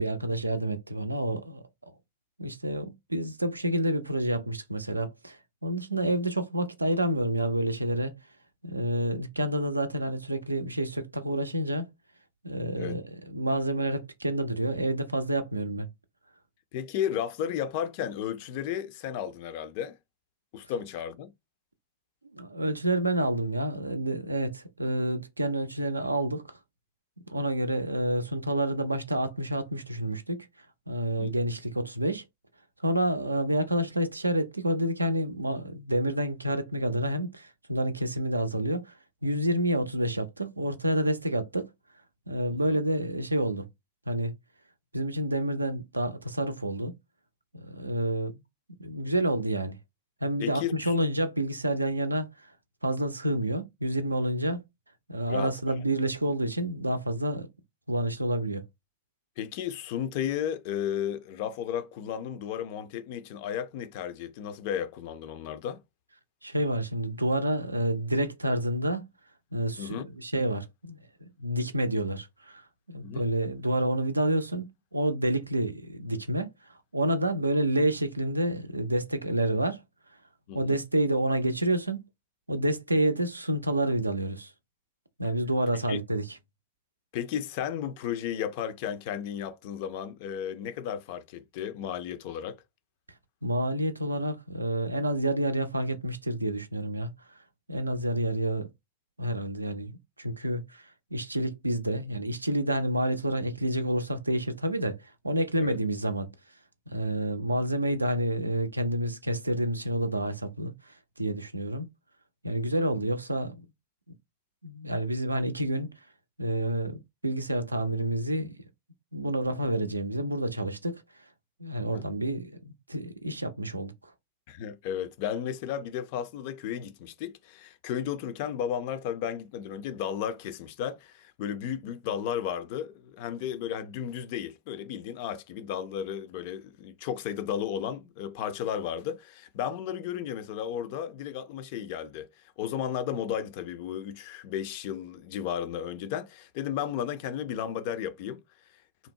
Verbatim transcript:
Bir arkadaş yardım etti bana. O işte biz de bu şekilde bir proje yapmıştık mesela. Onun dışında evde çok vakit ayıramıyorum ya böyle şeylere. Eee dükkanda da zaten hani sürekli bir şey sök tak uğraşınca Evet. eee, malzemeler hep dükkanda duruyor. Evde fazla yapmıyorum ben. Peki rafları yaparken ölçüleri sen aldın herhalde. Usta mı çağırdın? Ölçüleri ben aldım ya. De- Evet, eee dükkan ölçülerini aldık. Ona göre eee suntaları da başta altmışa altmış düşünmüştük. Eee, genişlik otuz beş. Sonra eee, bir arkadaşla istişare ettik. O dedi ki hani ma- demirden kâr etmek adına hem suntanın kesimi de azalıyor. yüz yirmiye otuz beş yaptık. Ortaya da destek attık. Eee, Hı hı. böyle de şey oldu. Hani bizim için demirden daha tasarruf oldu. Eee, güzel oldu yani. Hem bir de Peki altmış olunca bilgisayar yan yana fazla sığmıyor. yüz yirmi olunca e, rahat. arası da birleşik olduğu için daha fazla kullanışlı olabiliyor. Peki suntayı e, raf olarak kullandın duvara monte etmek için ayak ne tercih ettin? Nasıl bir ayak kullandın onlarda? Şey var şimdi duvara e, direk tarzında e, Hı hı. sü- şey var. Dikme diyorlar. Hı. Böyle duvara onu vidalıyorsun. O delikli dikme. Ona da böyle L şeklinde destekleri var. Hı O hı. desteği de ona geçiriyorsun. O desteğe de suntaları vidalıyoruz. Yani biz duvara Peki, sabitledik. peki sen bu projeyi yaparken kendin yaptığın zaman e, ne kadar fark etti maliyet olarak? Maliyet olarak e, en az yarı yarıya fark etmiştir diye düşünüyorum ya. En az yarı yarıya herhalde yani. Çünkü işçilik bizde. Yani işçiliği de hani maliyet olarak ekleyecek olursak değişir tabii de. Onu Evet. eklemediğimiz zaman e, malzemeyi de hani e, kendimiz kestirdiğimiz için o da daha hesaplı diye düşünüyorum. Yani güzel oldu. Yoksa yani bizim hani iki gün e, bilgisayar tamirimizi buna rafa vereceğimize burada çalıştık. Yani oradan bir t- iş yapmış olduk. Evet, ben mesela bir defasında da köye gitmiştik. Köyde otururken babamlar tabii ben gitmeden önce dallar kesmişler. Böyle büyük büyük dallar vardı. Hem de böyle hani dümdüz değil. Böyle bildiğin ağaç gibi dalları böyle çok sayıda dalı olan e, parçalar vardı. Ben bunları görünce mesela orada direkt aklıma şey geldi. O zamanlarda modaydı tabii bu üç beş yıl civarında önceden. Dedim ben bunlardan kendime bir lambader yapayım.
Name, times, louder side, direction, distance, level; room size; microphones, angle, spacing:
voice 1, 0.0-1.6 2.4-8.2 8.6-11.9 12.4-15.9 22.3-26.4 27.3-30.5 30.9-32.2 32.8-38.9 39.2-41.7 42.3-43.7 44.1-44.3 44.9-46.9 47.5-48.4 48.8-49.8 50.2-52.3 52.8-54.6 55.1-57.5 57.9-58.7 66.4-69.1 69.5-72.6 72.9-76.5 76.9-79.8 80.5-82.0 82.5-84.5 85.2-86.4 93.4-97.1 97.7-98.7 99.2-100.8 101.1-105.0 105.2-106.3 106.9-110.7 111.2-111.9 112.4-113.7 114.6-115.9 116.4-118.6 119.1-121.0 121.6-123.9, right 1 dB, 80° right, 0.4 m, -29 dB
voice 2, 16.7-20.0 20.5-21.3 31.1-31.3 42.6-42.8 50.4-50.9 55.3-55.5 59.4-65.8 69.8-70.0 73.0-73.2 80.5-80.8 85.9-86.0 87.1-92.6 105.6-105.8 121.8-122.1 124.5-142.3 142.6-148.4, left 9 dB, 50° left, 0.3 m, -34 dB
2.7 x 2.0 x 2.6 m
figure-of-eight pair, 90°, 0 cm